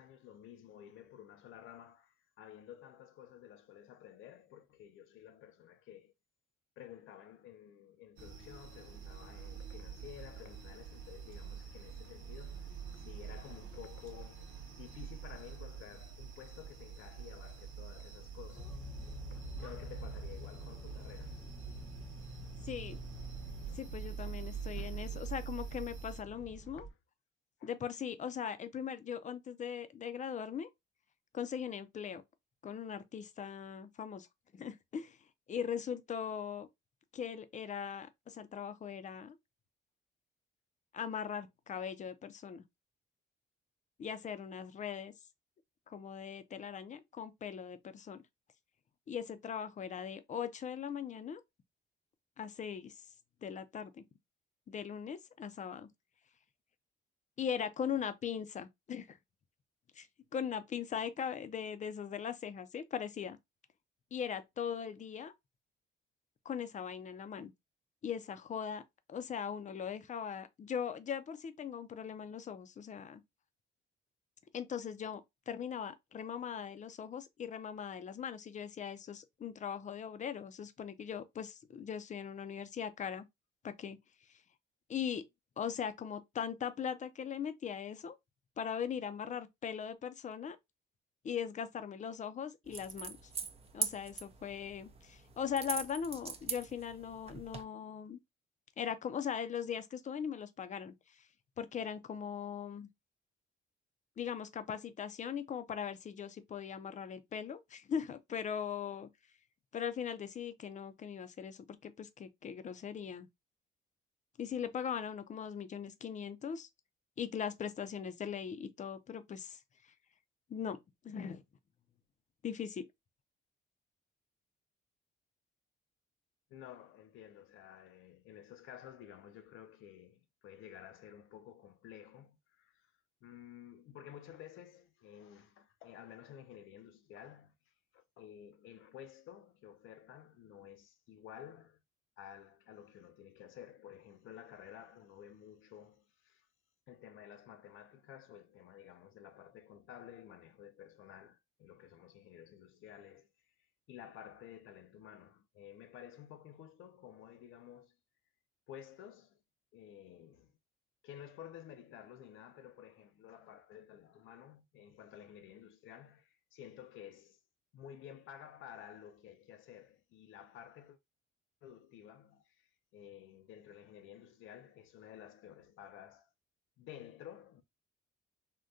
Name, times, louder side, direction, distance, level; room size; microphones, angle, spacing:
voice 1, 0.0-6.1 6.8-12.7 12.9-18.8 19.3-21.4 23.2-23.3 23.7-23.8 24.2-25.0 26.6-26.9 27.6-27.7 126.5-132.9 133.2-141.8 142.2-146.5 146.9-153.3 153.9-158.0 158.7-159.4 159.7-160.5 161.0-167.4 167.7-171.0 171.6-176.3 176.8-177.6, left 10 dB, 85° left, 0.5 m, -53 dB
sound 1, 8.2-26.2, right 7 dB, 85° right, 1.0 m, -46 dB
sound 2, 18.6-26.9, left 2 dB, 5° left, 0.7 m, -48 dB
voice 2, 22.7-23.0 23.7-26.9 27.6-30.7 31.3-32.2 32.6-34.3 34.5-35.2 35.5-36.7 37.1-39.4 40.9-42.6 44.0-45.1 45.9-48.2 49.1-51.4 52.4-53.0 53.4-54.0 54.7-55.9 57.4-59.2 60.0-60.1 60.3-63.4 64.1-65.3 66.4-67.5 68.0-68.8 69.1-73.2 74.5-75.2 75.5-83.3 83.6-84.0 84.9-85.2 85.6-88.1 88.6-90.6 91.2-93.2 93.7-98.2 98.8-100.9 101.6-102.9 104.2-109.1 109.7-113.3 114.4-116.7 117.2-119.6 120.5-120.8 121.0-121.4 122.4-122.8, left 8 dB, 40° left, 0.5 m, -40 dB
sound 3, 92.7-97.6, right 5 dB, 30° right, 0.5 m, -42 dB
3.6 x 2.2 x 2.5 m
cardioid pair, 90°, 20 cm